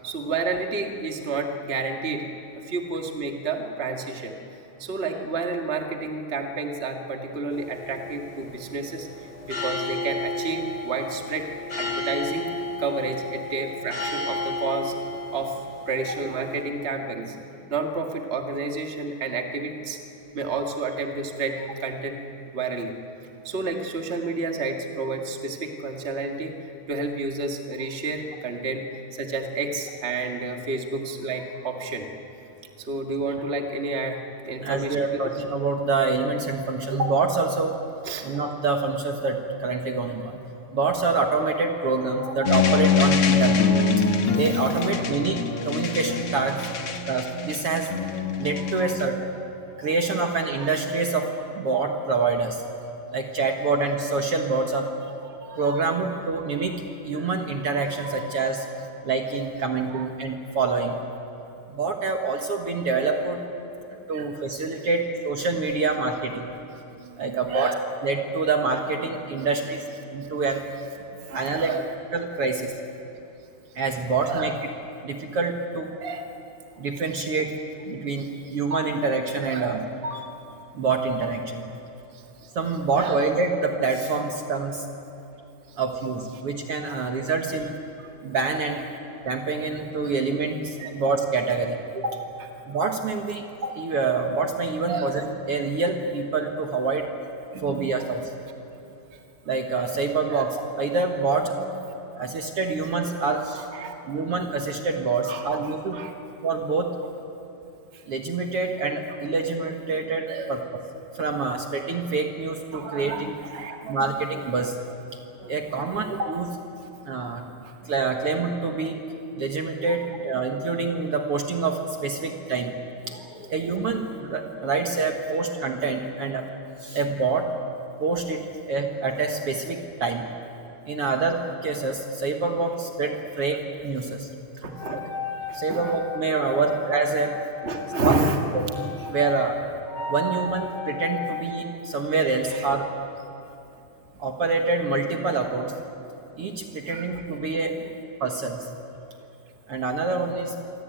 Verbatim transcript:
So virality is not guaranteed. A few posts make the transition. So like viral marketing campaigns are particularly attractive to businesses because they can achieve widespread advertising coverage at a fraction of the cost of traditional marketing campaigns. Non-profit organizations and activists may also attempt to spread content virally. So, like social media sites provide specific functionality to help users reshare content such as X and uh, Facebook's like option. So, do you want to like any uh, As we information are to this? talking about the elements and functions, bots also one of the functions that currently going on. Bots are automated programs that operate on internet. They automate many communication tasks. tasks. This has led to a cer- creation of an industries of bot providers like chatbot and social bots are programmed to mimic human interactions such as liking, commenting, and following. Bots have also been developed to facilitate social media marketing. Like a bots led to the marketing industries into an analytical crisis, as bots make it difficult to differentiate between human interaction and uh, bot interaction. Some bot violate the platform's terms of use, which can uh, result in ban and campaigning to elements bots category. Bots may be uh, bots may even possess a real people to avoid phobias also, like uh, cyberbots. Either bots assisted humans or human assisted bots are used for both legitimate and illegitimate purpose, from uh, spreading fake news to creating marketing buzz. A common use uh, cla- claimed to be legitimate, uh, including the posting of specific time. A human r- writes a post content and a bot posts it a- at a specific time. In other cases, cyberbots spread fake news. Like cyberbot may work as a stock where uh, one human pretend to be in somewhere else or operated multiple accounts, each pretending to be a person. And another one is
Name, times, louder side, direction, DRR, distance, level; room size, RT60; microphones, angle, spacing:
voice 1, 0.0-2.2 2.5-4.4 4.8-12.5 12.8-14.9 15.3-15.6 15.9-20.0 20.3-22.2 22.5-22.9 23.4-26.5 26.9-28.8 29.1-32.1 32.8-35.0 38.0-38.3 44.7-45.2 46.6-46.8 48.6-49.2 49.8-49.9 55.4-55.8 56.0-56.2 57.1-57.3 57.9-58.2 59.6-60.1 64.1-64.3 67.0-67.8 69.2-69.6 71.2-71.9 74.2-74.5 76.0-76.3 79.4-79.6 82.1-82.5 82.9-83.2 85.7-85.8 88.0-88.1 90.0-90.1 90.8-90.9 94.9-95.1 97.5-97.8 100.3-100.4 102.2-102.3 103.5-104.4 105.2-106.1 107.9-108.0 110.3-110.5 111.1-111.5 112.7-114.1 115.4-116.1 117.3-117.6 119.9-120.1 123.0-123.6 124.6-124.7 125.7-125.8 134.6-135.0 135.5-135.8 137.6-138.4 139.0-139.1 142.5-142.7 146.6-147.5, right 3 dB, 25° right, 3 dB, 1.7 m, -31 dB
sound 1, 7.5-16.6, left 2 dB, 35° left, 5.9 m, -33 dB
voice 2, 34.6-37.7 38.2-40.4 40.7-43.7 44.3-45.4 45.6-46.7 47.1-47.9 48.4-49.2 49.8-52.6 53.1-54.9 55.6-58.7 59.0-61.0 61.7-63.4 64.1-66.5 67.2-67.7 68.0-69.8 70.1-70.6 71.3-71.7 72.1-72.7 73.8-74.5 75.0-75.9 76.8-77.5 77.9-80.3 80.8-81.7 82.6-84.8 85.8-87.7 88.2-88.8 89.2-92.2 92.7-95.2 95.5-97.1 97.6-98.3 99.5-101.5 102.2-103.7 104.1-106.0 106.4-106.9 108.1-110.7 111.1-113.3 113.9-114.7 115.5-116.5 117.1-117.4 117.9-119.0 119.4-122.7 123.1-123.2 123.5-126.4 126.8-127.5 128.0-130.2 130.9-134.3 134.9-135.0 135.5-137.4 138.0-138.2 139.1-139.6 140.1-142.9 144.2-145.7 146.4-147.7 148.2-148.7 149.7-150.5, right 4 dB, 55° right, 3 dB, 2.1 m, -26 dB
sound 2, 42.5-49.1, left 5 dB, 50° left, 2.1 m, -24 dB
El Condor Pasa, 134.7-138.0 138.7-139.3 139.9-141.4, left 3 dB, 15° left, 3.8 m, -34 dB
27.0 x 22.5 x 9.0 m, 2.8 s
omnidirectional pair, 3.7 m